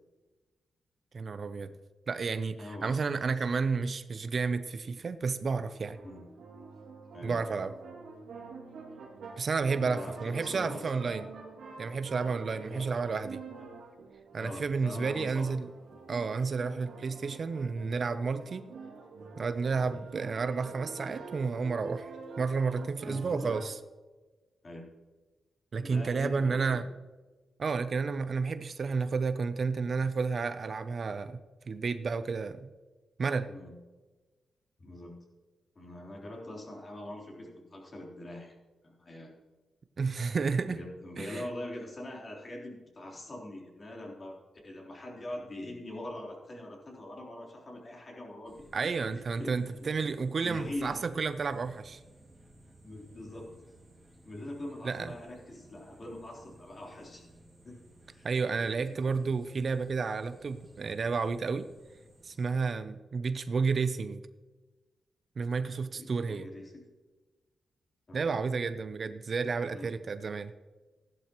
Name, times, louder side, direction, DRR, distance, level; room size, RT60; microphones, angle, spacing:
voice 1, 1.1-1.7 2.1-6.0 7.2-7.7 9.4-11.2 11.8-13.4 14.3-15.7 16.1-18.7 19.4-23.7 25.7-26.9 27.6-32.7 33.2-33.5 40.0-40.8 41.2-41.4 48.7-52.0 54.8-55.1 58.2-61.7 62.2-64.2 65.4-66.5 68.1-70.5, right 4 dB, 50° right, 12 dB, 0.5 m, -31 dB
voice 2, 2.6-3.3 6.0-6.2 7.1-7.3 9.8-11.1 12.6-12.9 14.4-15.5 19.7-19.9 23.1-23.5 24.6-24.9 25.8-26.8 33.5-33.7 34.8-35.1 35.8-38.5 38.8-39.3 40.6-44.4 44.6-48.7 49.1-49.9 50.4-51.0 52.8-53.5 54.2-57.3 57.6-57.8 58.1-58.3 58.9-59.1 65.9-66.9 68.1-68.3 69.7-69.9, left 1 dB, 40° left, -2 dB, 3.4 m, -43 dB
sound 1, 5.8-23.7, right 4 dB, 90° right, 2.4 m, -47 dB
sound 2, 48.5-62.7, right 1 dB, 15° right, 2.1 m, -57 dB
15.0 x 11.5 x 3.0 m, 1.2 s
cardioid pair, 95°, 0 cm